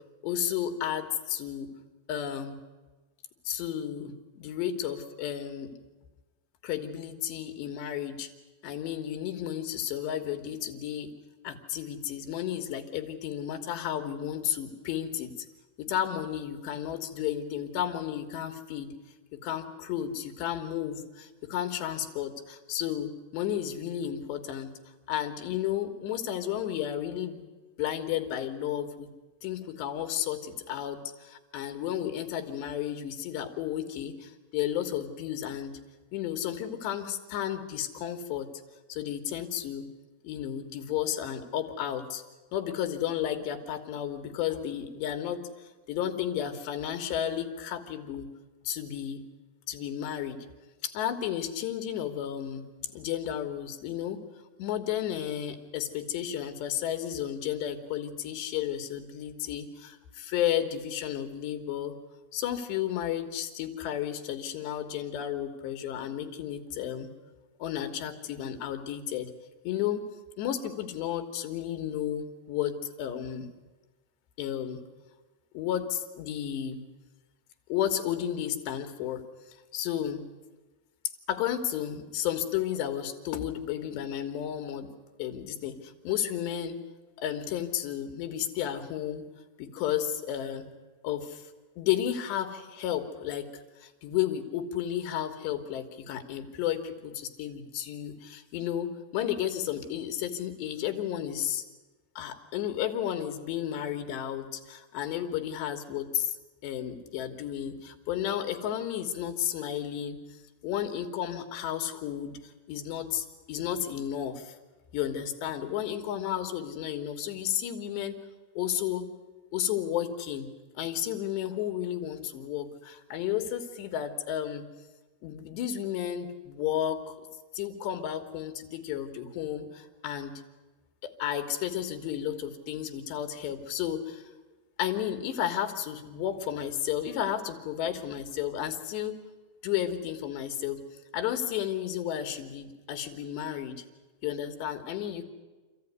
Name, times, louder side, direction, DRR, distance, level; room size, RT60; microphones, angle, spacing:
voice 1, 0.2-1.7 2.1-2.6 3.5-5.7 6.6-8.3 8.6-11.1 11.4-15.5 15.8-18.9 19.4-24.7 25.1-27.5 27.8-29.1 29.4-35.8 36.1-38.5 38.9-39.9 40.2-42.2 42.5-45.4 45.9-48.3 48.7-49.2 49.7-50.5 50.8-52.7 52.9-54.2 54.6-62.0 62.3-67.1 67.6-69.3 69.7-70.0 70.4-73.5 74.4-74.8 75.5-76.8 77.7-79.2 79.7-80.2 81.3-84.9 85.2-86.8 87.2-89.3 89.6-90.7 91.0-91.4 91.8-101.6 102.2-106.4 106.6-110.2 110.6-114.6 114.9-118.2 118.6-119.1 119.5-120.5 120.8-124.7 125.2-127.2 127.5-130.4 131.0-134.3 134.8-139.2 139.6-140.8 141.1-143.9 144.2-145.3, left 10 dB, 85° left, 6 dB, 3.8 m, -32 dB
27.0 x 14.5 x 9.6 m, 1.2 s
omnidirectional pair, 4.9 m